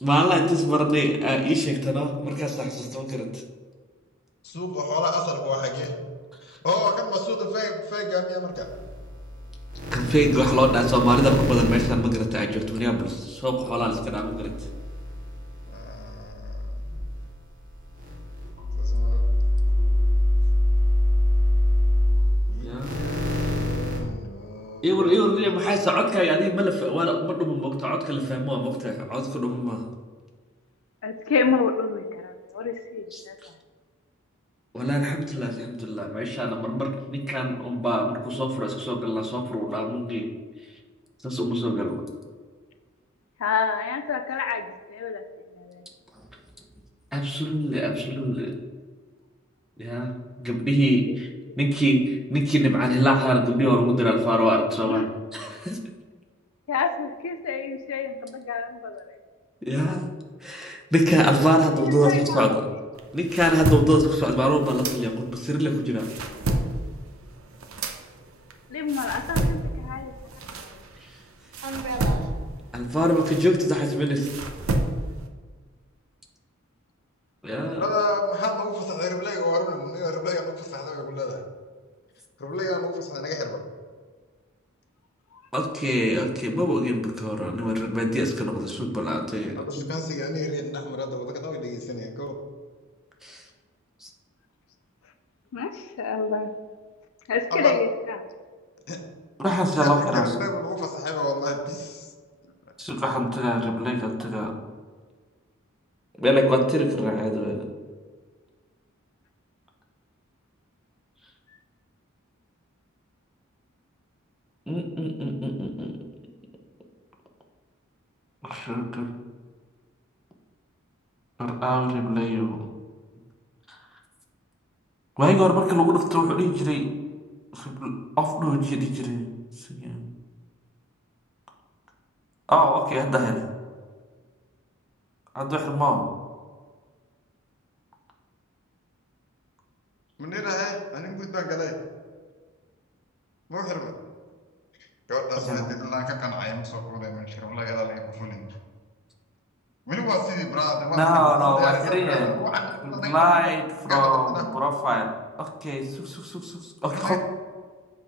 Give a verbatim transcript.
maalin intaas marnay ii sheegtano markaas la xasuusto karad suuqa xoolaha asalka waa xagee oo kan masuuda feeg feegamiya marka kan feeg wax loo dhaaf Soomaalida ku badan meeshan ma garata ay joogto Minneapolis suuq xoolaha iska dhaamo garata يور يور ليه محاس عدك يعني ملف ولا برضه من مقطع عدك اللي فهموها مقطع عدك كلهم ما عدك ما ولا كلام ولا شيء ولا الحمد لله الحمد لله معيش أنا مرمر نكان أمبا مركو صفر أسكسوق الله صفر ولا ممكن تسوق مسوق الله ها يعني ترى كل عجز ولا absolutely absolutely يا قبله نكي نكي نبعث الله هذا قبلي ونقدر الفاروات سواء يا أخي كيف أي شيء قبل قالوا بدري يا نكا الفار هذا موضوع صعب نكا هذا موضوع صعب معروف بالله اللي يقول بصير لك وجنا لما الأساس كهاي الفار ما كجوك تحس منه يا هذا محمد مو فصل غير بلاي وارون غير بلاي مو فصل هذا يقول هذا ربلي مو فصل انا قاعد اوكي اوكي ما بقول بكره انا مره بدي اسكن اخذ السوق بلاطي بس كان سيغاني ريد نحمر هذا ودا كدو دغيسني كو ما شاء الله اسكن راح اسال انا مو فصل حلو والله بس سوق حمد ربلي قلت له بالك وتر في هذا شكر الآن بلايو وهي قال مركز لو قلت تروح يجري أفضل يجري يجري آه أوكي هذا هذا هذا حرمان من هنا هاي أنا قلت بقى لي مو حرمان قلت أسمعت الله كان عايم صوره ده من شر الله يلا لي بفلين منو واسيدي براد no no واسيدي light from profile okay سوف سوف سوف سوف okay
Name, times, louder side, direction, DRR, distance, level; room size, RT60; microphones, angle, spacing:
voice 1, 0.0-3.4 9.9-14.5 22.6-22.9 24.8-29.8 33.1-33.2 34.7-40.3 41.2-42.0 47.1-48.5 49.8-50.1 50.4-51.3 51.6-55.8 59.6-60.1 60.4-62.6 63.1-66.1 72.7-74.3 77.4-77.8 85.5-89.6 93.2-93.4 94.0-94.1 99.4-100.3 102.8-104.5 106.2-107.7 114.7-115.9 118.4-119.1 121.4-122.7 125.2-126.9 127.5-127.9 128.2-129.3 129.7-130.1 132.5-133.4 135.3-136.1 145.5-145.7 150.9-152.3 153.0-155.1 155.4-157.2, equal, ahead, 1 dB, 0.9 m, -23 dB
voice 2, 4.4-5.9 6.4-8.7 13.7-13.9 15.7-17.0 18.7-19.2 22.5-25.6 77.8-81.4 82.4-83.6 88.5-88.8 89.6-92.4 97.5-97.8 98.9-99.0 99.6-102.1 140.2-141.7 143.5-143.9 145.1-148.4 149.9-153.5 153.9-154.4 156.9-157.2, left 2 dB, 50° left, 4 dB, 0.9 m, -29 dB
sound 1, 8.5-13.0 13.3-24.0, left 1 dB, 40° right, 1.9 m, -25 dB
voice 3, 31.0-33.3 43.4-45.2 45.6-45.8 51.1-51.2 54.8-55.1 56.7-59.0 61.7-62.6 68.7-70.1 70.6-70.7 85.3-85.4 95.5-96.5 97.3-98.2, left 5 dB, 70° left, 9 dB, 0.4 m, -27 dB
sound 2, 62.9-65.5 65.8-71.1 71.5-75.3, right 1 dB, 70° right, 0.8 m, -29 dB
7.8 x 3.8 x 6.1 m, 1.5 s
head